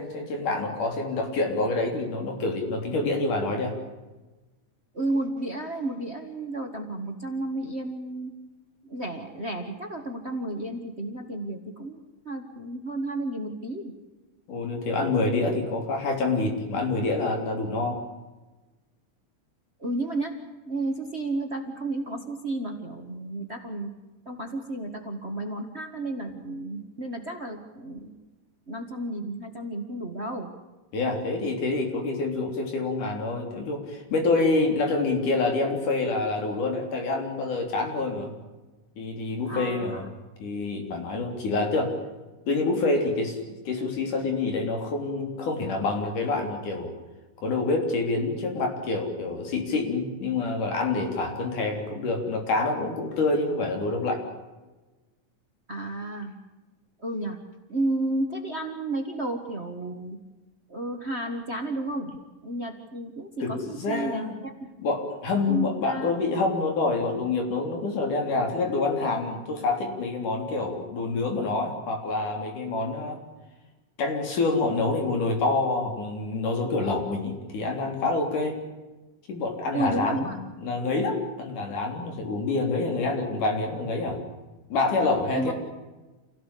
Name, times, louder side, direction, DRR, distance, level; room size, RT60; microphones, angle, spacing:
voice 1, 0.0-3.7 14.5-18.0 30.9-38.3 39.0-40.1 40.4-41.9 42.5-46.9 47.4-54.2 63.4-64.4 64.8-73.2 74.0-78.6 79.3-84.2 84.7-85.5, left 3 dB, 90° left, 3 dB, 5.1 m, -27 dB
voice 2, 4.9-8.3 8.9-12.0 12.2-13.9 19.8-20.3 20.7-23.9 24.2-28.1 28.7-30.5 39.5-40.1 55.7-56.3 57.0-57.4 57.7-60.2 60.7-62.1 62.4-64.5 65.5-66.1 79.7-80.4 85.3-85.5, right 2 dB, 30° right, 5 dB, 1.4 m, -32 dB
27.5 x 17.0 x 8.5 m, 1.2 s
omnidirectional pair, 3.5 m